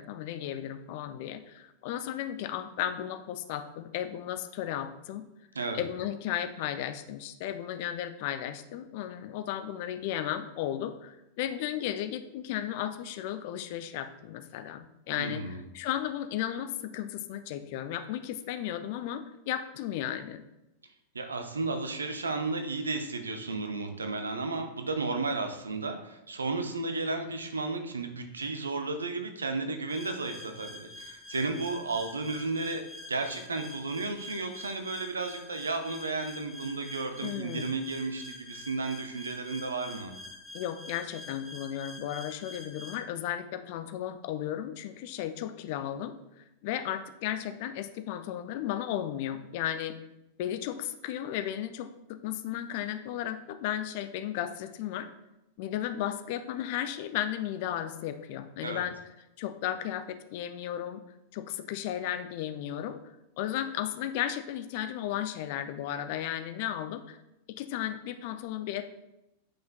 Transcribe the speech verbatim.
ama ne giyebilirim falan diye. Ondan sonra dedim ki, ah, ben buna post attım, e, buna story attım, e, Evet. buna hikâye paylaştım, işte, buna gönderi paylaştım. Imm, o zaman bunları giyemem oldum ve dün gece gittim kendime altmış euroluk alışveriş yaptım mesela. Yani Hımm. şu anda bunun inanılmaz sıkıntısını çekiyorum. Yapmak istemiyordum ama yaptım yani. Ya, aslında alışveriş anında iyi de hissediyorsundur muhtemelen ama bu da normal aslında. Sonrasında gelen pişmanlık şimdi bütçeyi zorladığı gibi kendine güveni de zayıflatabilir. Senin bu aldığın ürünleri gerçekten kullanıyor musun yoksa, hani, böyle birazcık da "Ya, bunu beğendim, bunu da gördüm, indirime Hımm. girmişti." gibisinden düşüncelerin de var mı? Yok, gerçekten kullanıyorum. Bu arada şöyle bir durum var. Özellikle pantolon alıyorum çünkü şey, çok kilo aldım ve artık gerçekten eski pantolonlarım bana olmuyor. Yani beli çok sıkıyor ve belini çok sıkmasından kaynaklı olarak da ben şey, benim gastritim var. Mideme baskı yapan her şey bende mide ağrısı yapıyor. Hani ben Evet. çok dar kıyafet giyemiyorum, çok sıkı şeyler giyemiyorum. O yüzden aslında gerçekten ihtiyacım olan şeylerdi bu arada. Yani ne aldım? iki tane, bir pantolon, bir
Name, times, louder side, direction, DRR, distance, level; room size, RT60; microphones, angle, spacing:
voice 1, 0.0-5.3 5.7-20.4 37.2-37.7 40.5-50.0 50.4-55.1 55.6-58.9 59.4-61.0 61.3-63.0 63.4-67.2 67.5-68.8, left 11 dB, 50° left, 10 dB, 0.5 m, -34 dB
voice 2, 15.2-15.6 21.1-40.1 58.6-58.8, right 3 dB, 75° right, 6 dB, 0.8 m, -33 dB
sound 1, 29.9-43.0, left 2 dB, 5° right, 2.2 m, -46 dB
8.8 x 5.7 x 2.3 m, 0.92 s
figure-of-eight pair, 90°, 0 cm